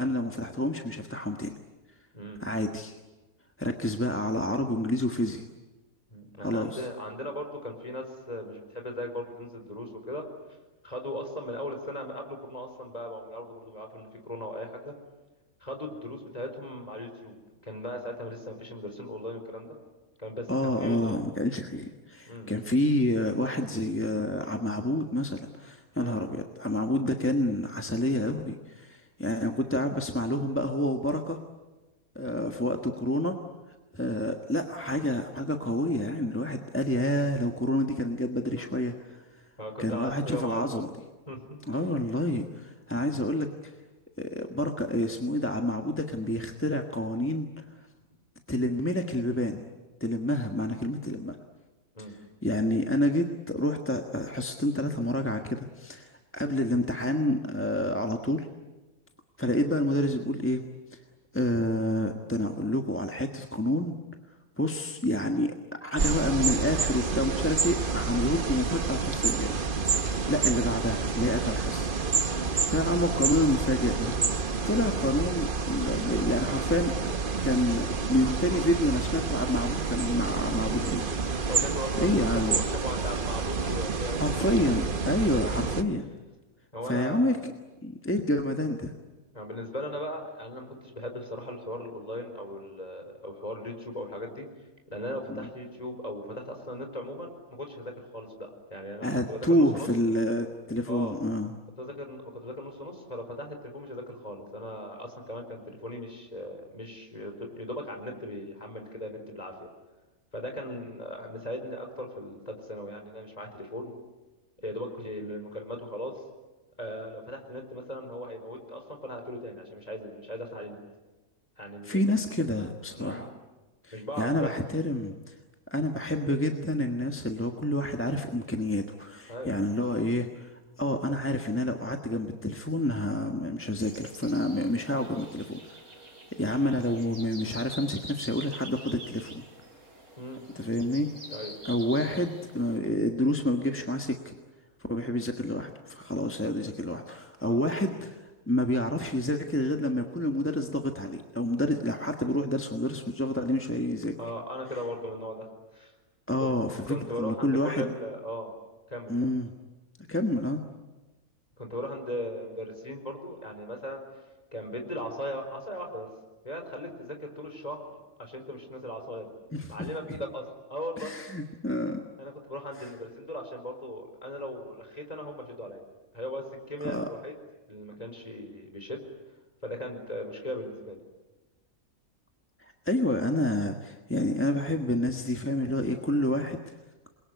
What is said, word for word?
انا لو ما فتحتهمش مش هفتحهم تاني. امم عادي. ركز بقى على عربي وانجليزي وفيزياء. احنا عند... خلاص. عندنا برضو كان في ناس مش بتحب زيك برضو تنزل دروس وكده، خدوا اصلا من اول السنه من قبل كورونا اصلا بقى، بقوا بيعرفوا إنه بيعرفوا ان في كورونا او اي حاجه، خدوا الدروس بتاعتهم على اليوتيوب. كان بقى ساعتها لسه مفيش مدرسين اونلاين والكلام ده، كان بس كان اه في اه ما يوتيوب. كانش فيه. امم كان في آه، واحد زي آه، عم معبود مثلا. يا نهار ابيض، عم معبود ده كان عسلية قوي. يعني انا كنت قاعد بسمع لهم بقى هو وبركة آه، في وقت كورونا. آه، لا، حاجة حاجة قوية. يعني الواحد قال يا لو كورونا دي كانت جت بدري شوية فكنت كان قعدت الواحد شاف فيهم العظمة دي. اكتر. اه والله. انا عايز اقول لك آه، بركة آه، اسمه ايه ده، عم معبود ده كان بيخترع قوانين تلم لك البيبان. تلمها، معنى كلمة تلمها. امم يعني انا جيت رحت حصتين ثلاثة مراجعة كده قبل الامتحان آه على طول. فلقيت بقى المدرس بيقول ايه، آه ده انا اقول لكم على حتة قانون. بص يعني حاجة بقى من الاخر وبتاع مش عارف ايه، هعمله لكم مفاجأة الفصل الجاي. لا، اللي بعدها اللي هي اخر حصة. فعمل القانون المفاجئ ده. طلع قانون يعني حرفيا كان من تاني فيديو انا سمعته عن معبود، كان مع معبود ايه. هو شكله اصلا ايه يا عم. هو شبه عند عم معبود فيها حرفيا. مشكله. ايوه حرفيا. هو فيا انا عمك، ايه الجمدان ده. يعني بالنسبه لي انا بقى، يعني انا ما كنتش بحب بصراحه الحوار الاونلاين او ال- او حوار اليوتيوب او الحاجات دي، لان انا لو فتحت يوتيوب او فتحت اصلا النت عموما ما كنتش هذاكر خالص بقى. يعني انا كنت بذاكر نص هتوه في نص. التليفون اه اه. كنت بذاكر كنت بذاكر نص نص، فلو فتحت التليفون مش هذاكر خالص. انا اصلا كمان كان تليفوني مش مش يا دوبك على النت بيحمل كده نت بالعافيه. فده كان مساعدني اكتر في الثالثه ثانوي، يعني انا مش معايا تليفون، يا دوبك المكالمات وخلاص. آه لو فتحت النت مثلا هو هيموتني اصلا، فانا هقفله تاني عشان مش عايز مش عايز افتح عليه النت. يعني في ال... ناس كده مم. بصراحة. مش يعني بعرف انا اركز. بحترم، انا بحب جدا الناس اللي هو كل واحد عارف امكانياته. يعني ايوه. اللي هو ايه، اه انا عارف ان انا لو قعدت جنب التليفون ه... مش هذاكر، فانا م- مش هقعد جنب التليفون. يا عم انا لو م- مش عارف امسك نفسي اقول لحد خد التليفون. امم انت فاهمني. ايوه. او واحد الدروس ما بتجيبش معاه سكه، فهو بيحب يذاكر لوحده، فخلاص هيقعد يذاكر لوحده. او واحد ما بيعرفش يذاكر غير لما يكون المدرس ضاغط عليه. لو مدرس، لو حتى بيروح درس ومدرس مش ضاغط عليه مش هيذاكر. اه انا كده برضه من النوع ده. اه، كنت كنت ففكره ان بروح عند كل كل ال واحد. اه كمل كمل. امم اكمل اه. كنت بروح عند مدرسين برضو، يعني مثلا كان بيدي العصايه عصايه واحده بس، هي تخليك تذاكر طول الشهر عشان انت مش نازل العصايه دي معلمه بايدك اصلا. اه والله. انا كنت بروح عند المدرسين دول عشان برضو انا لو رخيت انا هم يشدوا عليا. هي بس الكيمياء الوحيد اللي ما كانش بيشد، فده كانت مشكله بالنسبه لي. ايوه انا، يعني انا بحب الناس دي. فاهم اللي هو ايه، كل واحد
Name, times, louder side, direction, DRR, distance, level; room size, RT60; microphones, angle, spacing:
voice 1, 0.0-1.6 2.4-3.0 3.6-5.4 6.4-6.9 20.5-31.4 32.1-33.4 33.9-39.2 39.8-40.9 41.7-43.7 44.2-47.6 48.5-49.6 50.0-51.4 52.4-58.5 59.4-60.6 60.9-61.0 61.3-64.0 64.6-65.5 65.8-71.9 72.3-74.1 74.6-77.1 77.4-81.0 82.0-82.6 84.2-86.1 86.8-87.5 87.8-89.0 95.3-95.5 99.0-101.5 121.8-123.3 123.8-125.4 125.7-130.5 130.8-135.8 136.4-139.4 140.5-141.1 141.6-144.3 144.9-154.1 156.3-157.9 159.1-159.5 160.1-160.6 169.5-170.2 171.0-172.0 172.8-172.9 176.8-177.1 182.6-186.6, left 1 dB, 10° left, 4 dB, 1.4 m, -28 dB
voice 2, 6.1-10.3 10.8-14.9 15.6-17.4 17.6-19.8 20.2-21.2 22.3-22.5 26.0-26.3 38.6-38.7 39.6-40.9 41.3-41.8 51.9-52.1 72.3-72.5 80.9-81.0 81.5-84.5 85.3-85.4 86.7-87.5 89.3-94.5 94.9-99.9 100.9-101.2 101.8-109.7 110.3-113.9 114.6-116.2 116.8-120.8 121.6-122.1 123.0-123.2 123.9-124.5 129.3-129.6 140.2-140.5 141.3-141.6 147.4-147.6 154.2-155.9 156.4-156.5 156.9-158.5 158.9-159.3 161.6-164.0 164.5-166.1 166.4-167.9 168.2-169.3 169.7-170.4 170.7-171.1 172.2-175.8 176.1-177.3 177.7-179.1 179.6-181.0, left 1 dB, 25° left, 4 dB, 4.7 m, -38 dB
sound 1, 66.0-85.8, right 4 dB, 40° right, 1.2 m, -29 dB
sound 2, 133.8-142.8, right 1 dB, 60° right, 5.2 m, -46 dB
28.0 x 22.5 x 9.5 m, 1.1 s
omnidirectional pair, 1.5 m